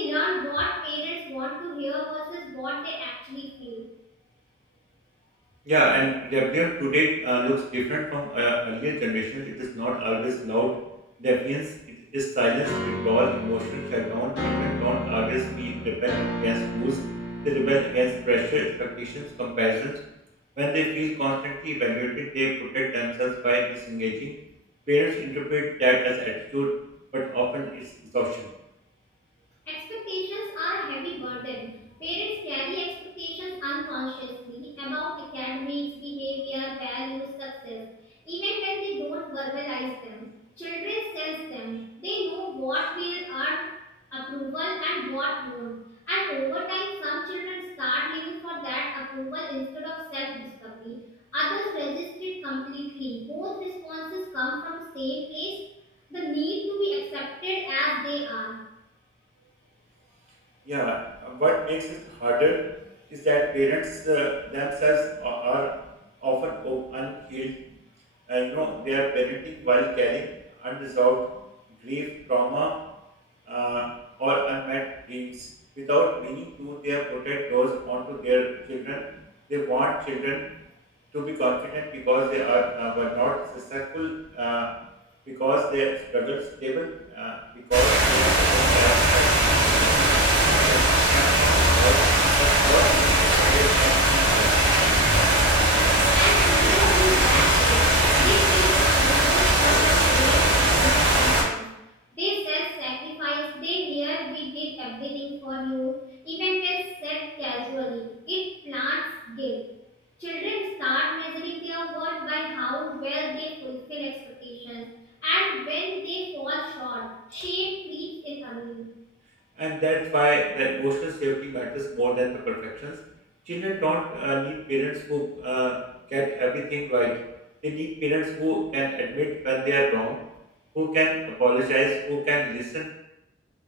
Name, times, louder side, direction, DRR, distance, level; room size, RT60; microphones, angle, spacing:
voice 1, 0.0-3.8 29.7-31.7 32.0-37.8 38.3-40.2 40.6-43.7 44.1-45.8 46.1-50.9 51.3-55.6 56.1-58.6 96.1-97.9 98.2-101.7 102.2-105.9 106.2-109.6 110.2-114.1 114.4-114.8 115.2-118.8, equal, 10° left, -15 dB, 1.2 m, -30 dB
voice 2, 5.7-10.8 11.2-17.0 17.4-20.0 20.6-24.3 24.9-26.7 27.1-27.8 28.1-28.5 60.7-62.6 63.1-65.7 66.2-67.5 68.3-70.3 70.6-71.3 71.8-72.8 73.5-73.9 74.2-75.5 75.8-79.1 79.5-80.4 81.1-84.7 85.3-87.4 87.7-90.0 90.4-92.1 92.4-94.6 119.6-122.9 123.5-125.8 126.1-127.2 127.6-130.2 130.7-132.8, right 1 dB, 40° right, -4 dB, 0.5 m, -26 dB
sound 1, 12.6-19.5, left 1 dB, 75° left, 0.9 m, -32 dB
sound 2, 87.7-101.4, right 1 dB, 90° right, 1.0 m, -19 dB
3.2 x 2.1 x 2.4 m, 0.86 s
head